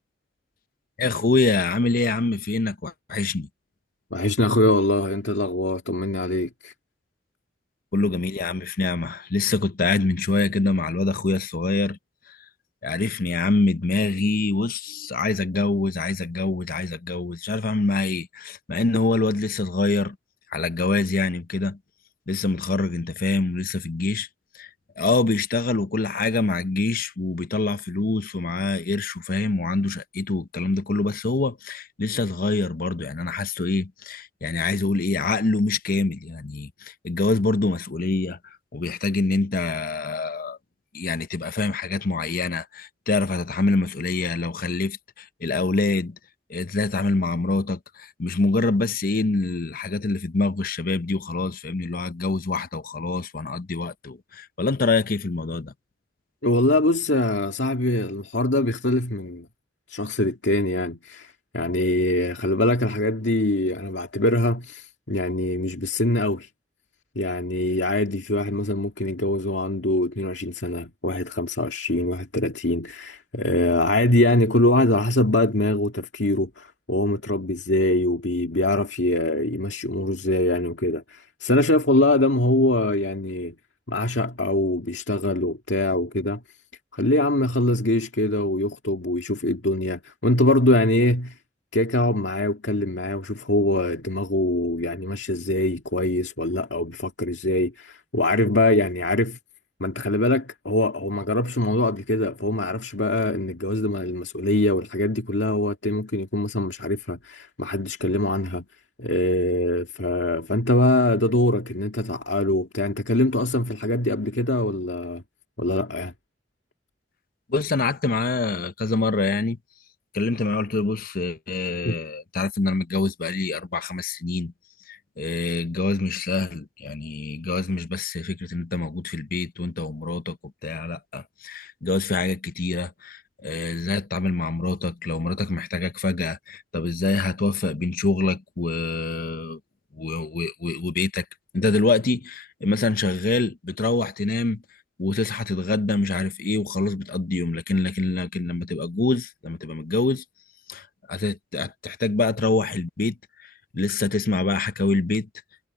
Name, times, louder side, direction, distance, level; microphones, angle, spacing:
voice 1, 1.0-3.5 7.9-12.0 12.3-12.4 12.8-20.2 20.5-21.8 22.3-24.3 24.5-24.7 25.0-38.4 38.7-40.6 40.9-46.2 46.5-55.7 117.5-119.6 120.1-124.5 124.9-130.4 130.6-139.6 139.9-141.2 141.5-144.6 145.0-150.2 150.7-153.2 153.4-155.3, left 3 dB, 55° left, 0.8 m, -25 dB
voice 2, 4.1-6.7 56.4-59.5 59.9-66.5 67.2-83.6 83.9-86.4 86.9-91.4 91.7-99.4 99.8-108.7 109.0-115.2 115.6-116.1 121.8-122.0, left 1 dB, 85° left, 2.2 m, -23 dB
head